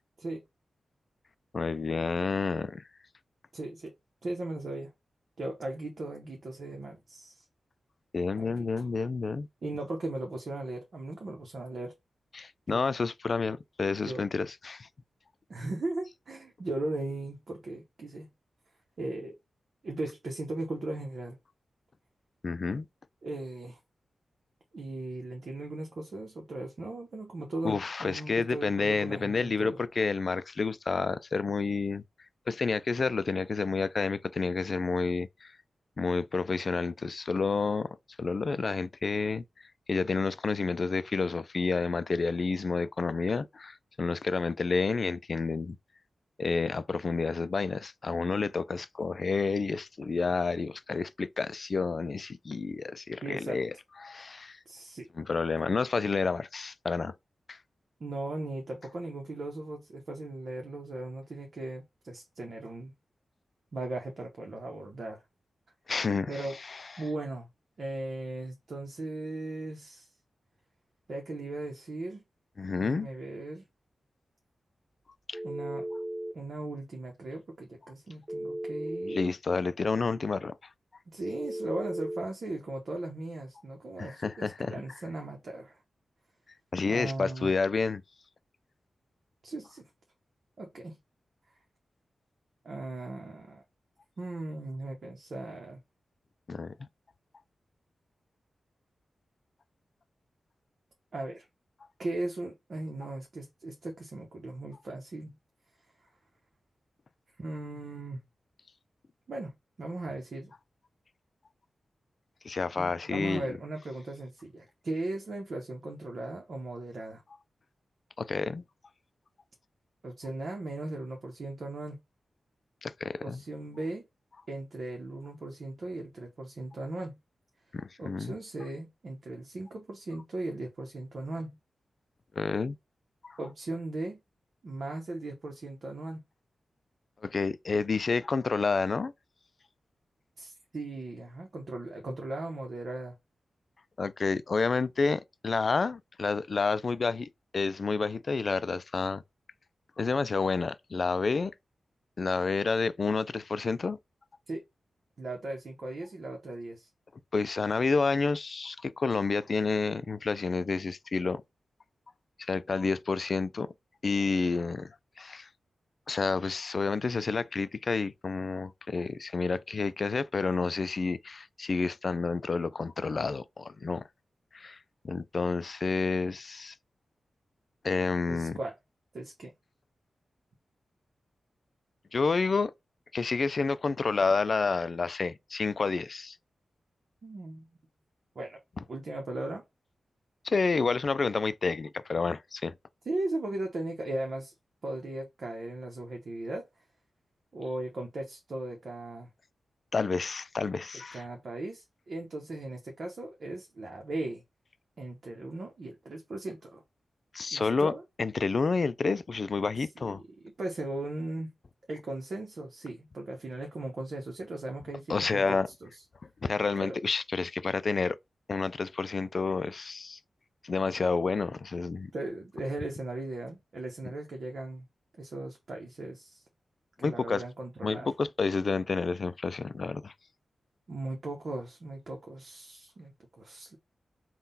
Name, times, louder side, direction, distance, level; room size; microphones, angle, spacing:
voice 1, 1.5-2.8 8.1-9.5 12.3-14.9 22.4-22.9 27.6-32.0 32.5-35.5 36.0-39.4 39.9-45.8 46.4-53.7 54.0-54.6 55.2-57.1 57.5-57.6 65.9-66.9 72.6-73.1 75.3-75.4 79.1-80.6 84.0-84.8 86.7-88.0 96.5-96.7 112.4-113.5 118.2-118.6 122.8-123.4 127.7-128.3 132.4-132.8 133.2-133.4 137.2-139.1 144.0-149.2 150.0-151.5 152.2-154.0 157.3-161.4 162.4-163.7 164.0-165.5 166.1-174.0 174.5-174.8 175.0-176.7 177.8-178.6 182.1-182.7 183.1-186.4 190.4-192.7 199.9-201.2 207.3-207.9 208.2-210.2 215.1-215.7 216.4-218.2 218.5-220.2 220.6-222.1 227.0-227.4 227.8-230.1, left 4 dB, 60° left, 0.3 m, -29 dB
voice 2, 3.5-3.9 4.2-4.9 5.4-7.5 8.4-8.9 9.6-11.9 12.7-12.9 14.1-14.2 15.5-18.3 19.0-19.4 19.8-21.4 23.2-23.8 24.7-29.8 53.2-53.6 54.7-55.1 58.0-62.9 63.7-65.2 66.3-66.6 67.0-67.5 67.8-70.1 71.1-72.2 72.8-73.6 75.4-75.9 76.3-79.2 81.1-85.8 86.8-87.5 89.4-89.8 90.6-91.0 92.6-93.6 94.2-95.8 101.1-101.5 102.0-105.3 107.4-108.2 109.3-109.5 109.8-110.5 112.7-117.2 120.0-122.0 123.2-124.1 124.5-127.2 128.0-131.6 133.4-134.2 134.6-136.2 140.4-143.1 154.5-154.6 155.2-156.9 178.3-178.7 179.1-179.5 187.2-187.7 188.3-188.6 188.9-189.6 193.1-194.5 194.8-196.7 197.5-199.3 201.1-204.4 205.0-206.8 207.5-208.0 210.0-210.1 210.4-211.5 211.9-215.4 215.8-216.0 216.8-217.0 222.1-224.9 225.2-226.4 227.0-228.1 230.9-233.8, right 2 dB, 65° right, 0.8 m, -38 dB
Telephone, 75.3-76.4 78.3-79.3 81.2-82.3, right 1 dB, 25° right, 0.5 m, -36 dB
3.7 x 2.3 x 4.0 m
cardioid pair, 45°, 0 cm